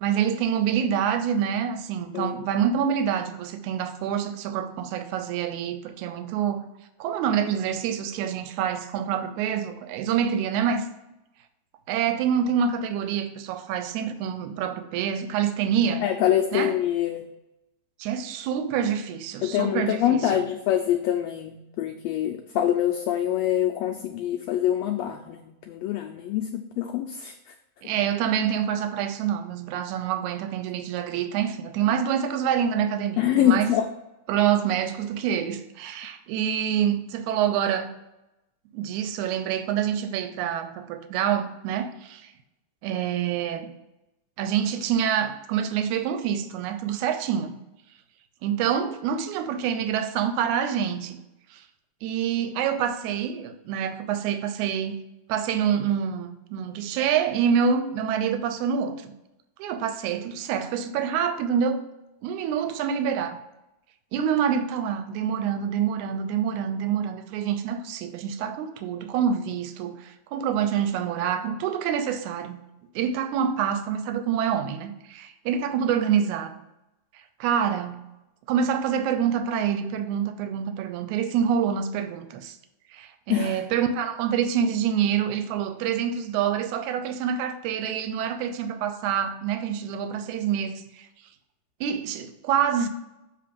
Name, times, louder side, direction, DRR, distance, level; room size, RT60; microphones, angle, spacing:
voice 1, 0.0-6.7 7.0-10.9 11.9-16.0 16.5-16.7 18.0-20.4 27.8-33.7 34.3-37.9 38.7-42.3 42.8-43.7 44.4-47.6 48.4-51.2 51.5-51.6 52.0-55.0 55.3-59.1 59.6-61.8 62.2-63.4 64.1-72.6 73.0-76.5 77.4-78.0 78.5-82.6 82.9-91.1 91.8-92.9, right 8 dB, 85° right, 9 dB, 2.0 m, -26 dB
voice 2, 16.0-17.2 19.4-27.3 33.2-33.8 83.3-83.6, left 11 dB, 80° left, 5 dB, 1.5 m, -25 dB
6.8 x 3.7 x 5.0 m, 0.93 s
omnidirectional pair, 3.4 m